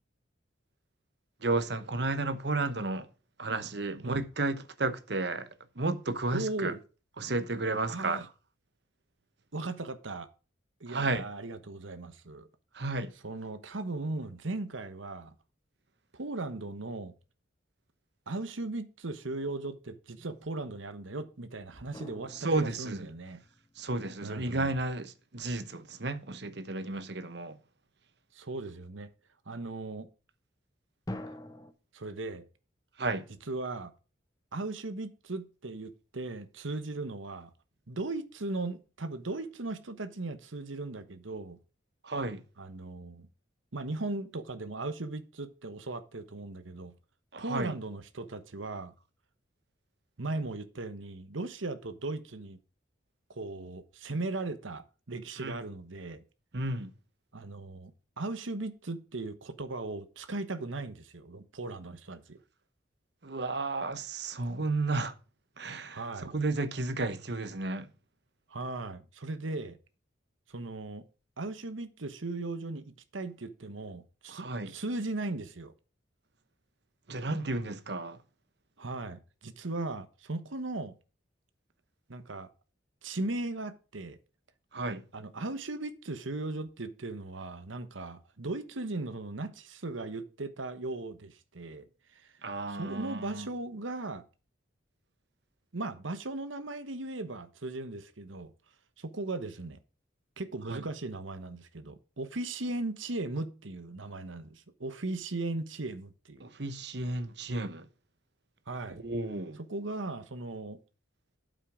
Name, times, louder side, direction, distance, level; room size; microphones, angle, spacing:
voice 1, 1.4-3.1 3.4-5.5 5.7-6.7 7.2-8.3 10.9-11.3 12.7-13.1 22.3-23.1 23.8-27.6 33.0-33.3 42.0-42.4 47.3-47.7 55.4-55.6 56.5-56.9 63.2-65.1 65.6-67.9 74.3-74.7 77.1-78.2 84.7-85.0 92.4-93.5 100.7-100.8 106.4-107.9 108.9-109.6, right 2 dB, 55° right, 1.1 m, -33 dB
voice 2, 6.3-6.8 7.9-8.3 9.5-10.3 10.8-12.5 13.2-15.3 16.1-17.1 18.3-23.4 24.2-24.7 28.3-29.1 29.5-30.1 31.9-32.5 33.5-33.9 34.5-37.5 37.9-41.6 42.6-43.3 43.7-46.9 47.4-48.9 50.2-52.6 53.3-56.2 57.3-62.4 65.9-66.3 68.5-69.8 70.5-71.0 71.4-75.7 78.8-80.9 82.1-82.5 83.0-84.2 85.1-91.9 92.7-94.2 95.7-98.5 99.0-99.8 100.4-106.5 108.7-109.0 109.7-110.8, right 2 dB, 85° right, 1.2 m, -37 dB
sound 1, 21.9-24.0 31.1-31.7, left 1 dB, 20° left, 1.0 m, -44 dB
8.9 x 7.6 x 4.9 m
head